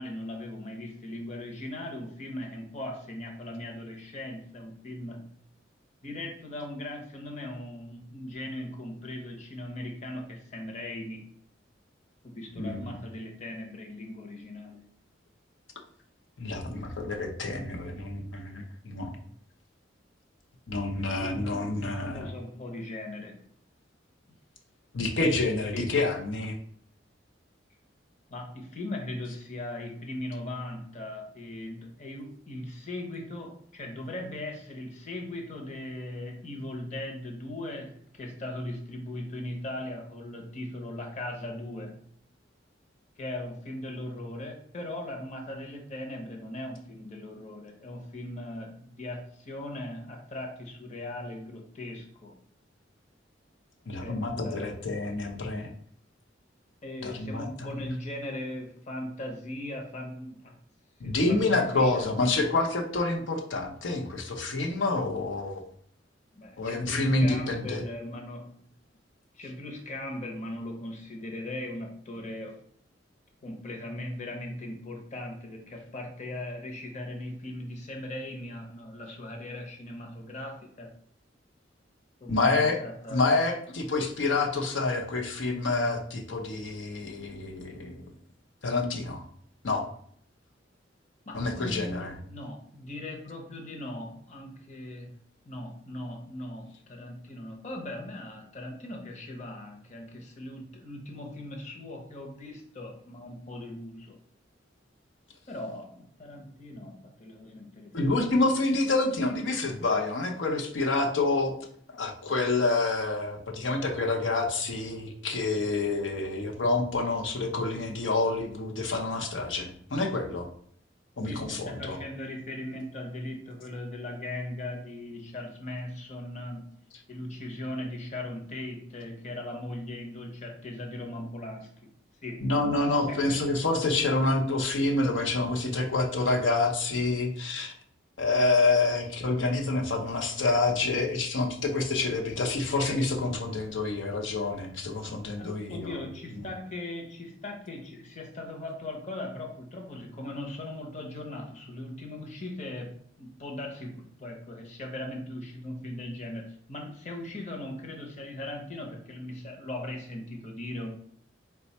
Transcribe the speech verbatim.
non l'avevo mai visto in lingua originale, un film che un po' ha segnato la mia adolescenza, un film diretto da un gran, secondo me, un, un genio incompreso del cinema americano che è Sam Raimi. Ho visto mm. L'Armata delle Tenebre in lingua originale. L'Armata delle Tenebre, non... no. Non... non cosa un po' di genere. Di che genere? Di che anni? Ma il film credo sia i primi novanta, e è il seguito, cioè dovrebbe essere il seguito di Evil Dead due, che è stato distribuito in Italia col titolo La Casa due, che è un film dell'orrore, però L'Armata delle Tenebre non è un film dell'orrore, è un film di azione a tratti surreale e grottesco. L'Armata delle Tenebre. Eh, siamo un po' nel genere fantasia. Fan... Dimmi una cosa, ma c'è qualche attore importante in questo film o, Beh, o è un film indipendente? Campbell, ma no, c'è Bruce Campbell, ma non lo considererei un attore completamente veramente importante, perché a parte a recitare nei film di Sam Raimi, no, la sua carriera cinematografica. Ma è, ma è tipo ispirato, sai, a quel film tipo di Tarantino? No, ma non è quel genere. No, direi proprio di no, anche no, no, no, Tarantino no. Poi vabbè, a me a Tarantino piaceva anche, anche se l'ultimo film suo che ho visto mi ha un po' deluso. Però Tarantino ha fatto le cose interessanti. L'ultimo film di Tarantino, dimmi se sbaglio, non è quello ispirato a quel, praticamente a quei ragazzi che rompono sulle colline di Hollywood e fanno una strage? Non è quello? O mi confondo? Sto facendo riferimento al delitto, quello della gang di Charles Manson e l'uccisione di Sharon Tate, che era la moglie in dolce attesa di Roman Polanski. Sì. No, no, no, penso che forse c'era un altro film dove c'erano questi tre quattro ragazzi Eh, che organizzano e fanno una strage e ci sono tutte queste celebrità. Sì, forse mi sto confondendo io, hai ragione, mi sto confondendo io. Oddio, ci sta che, ci sta che ci sia stato fatto qualcosa, però purtroppo, siccome non sono molto aggiornato sulle ultime uscite, può darsi ecco, che sia veramente uscito un film del genere, ma se è uscito non credo sia di Tarantino, perché mi sa, lo avrei sentito dire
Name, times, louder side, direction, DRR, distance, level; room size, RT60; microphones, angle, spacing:
voice 1, 0.0-5.4 6.0-11.3 12.2-14.8 21.1-23.4 25.7-25.9 28.3-42.0 43.2-52.3 54.0-54.7 56.8-60.5 61.0-62.1 66.3-68.6 69.3-72.6 73.4-80.9 82.2-83.3 91.3-95.2 95.5-104.2 105.5-108.3 121.3-126.7 127.1-131.7 132.2-132.5 133.1-133.5 145.4-160.9, left 1 dB, 40° left, 1 dB, 0.8 m, -39 dB
voice 2, 12.6-12.9 16.4-19.1 20.7-22.3 24.9-26.6 53.9-55.7 57.0-58.0 61.0-65.6 66.6-67.8 82.3-82.8 83.1-88.0 88.6-89.2 89.6-89.8 91.3-92.1 107.9-111.5 111.9-120.5 121.2-122.0 132.4-137.7 138.2-145.9 146.4-146.5, left 3 dB, 85° left, 3 dB, 0.7 m, -28 dB
4.2 x 2.3 x 4.1 m, 0.62 s
head